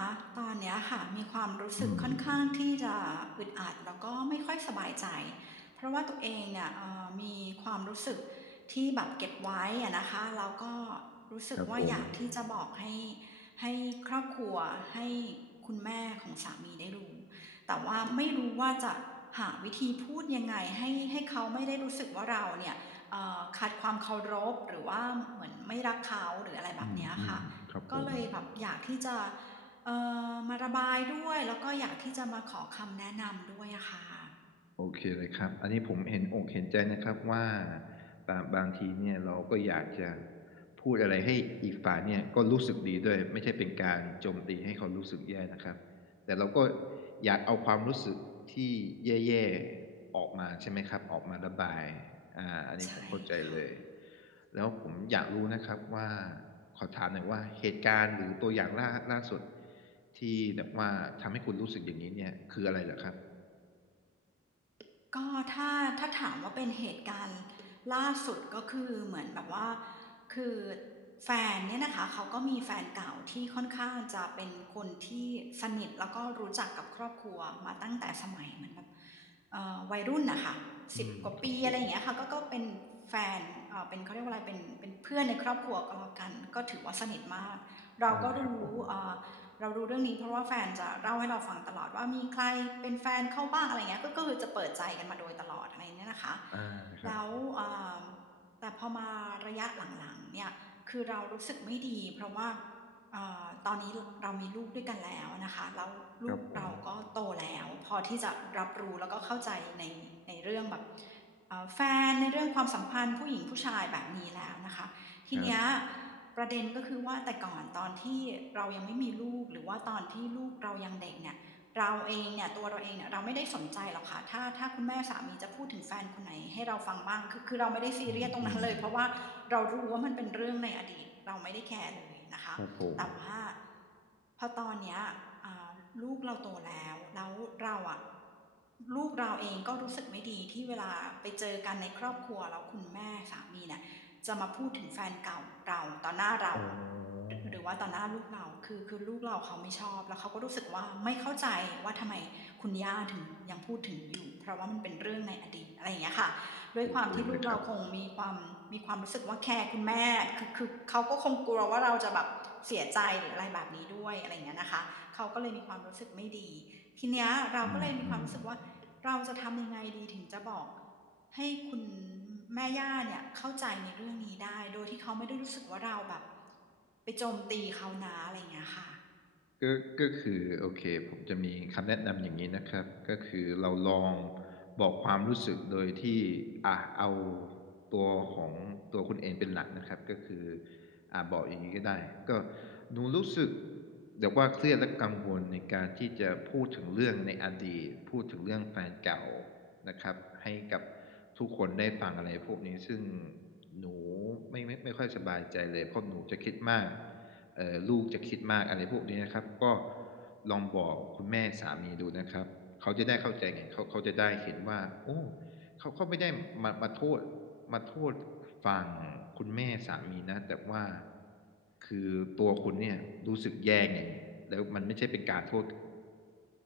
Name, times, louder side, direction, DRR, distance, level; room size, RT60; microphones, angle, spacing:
voice 1, 0.0-11.0 11.3-19.0 19.3-27.6 27.9-34.3 52.8-53.7 65.1-70.8 71.2-80.6 80.9-82.8 83.1-98.1 98.6-102.6 103.1-111.2 111.5-132.6 133.0-133.5 134.4-135.2 135.4-138.0 138.8-146.7 147.4-162.3 162.6-170.7 171.3-176.2 177.1-179.0, right 1 dB, 10° right, 5 dB, 0.5 m, -38 dB
voice 2, 1.8-2.2 11.6-12.1 26.8-28.2 34.8-40.3 40.8-45.8 46.3-46.8 47.2-48.2 48.5-49.8 50.1-53.8 54.5-56.4 56.8-59.4 60.1-63.1 81.0-81.3 81.6-81.7 88.1-88.3 88.6-88.9 96.5-97.1 106.3-106.8 115.3-115.5 128.1-128.8 132.6-133.1 146.5-147.6 156.9-157.4 167.6-168.4 179.6-187.5 187.9-190.6 191.1-193.5 194.2-199.4 199.8-200.8 201.4-203.3 203.7-206.9 207.6-209.8 210.4-212.5 212.8-215.3 215.8-217.3 217.7-221.0 221.8-225.7, left 6 dB, 75° left, 12 dB, 0.4 m, -34 dB
12.0 x 4.6 x 6.6 m, 2.1 s
head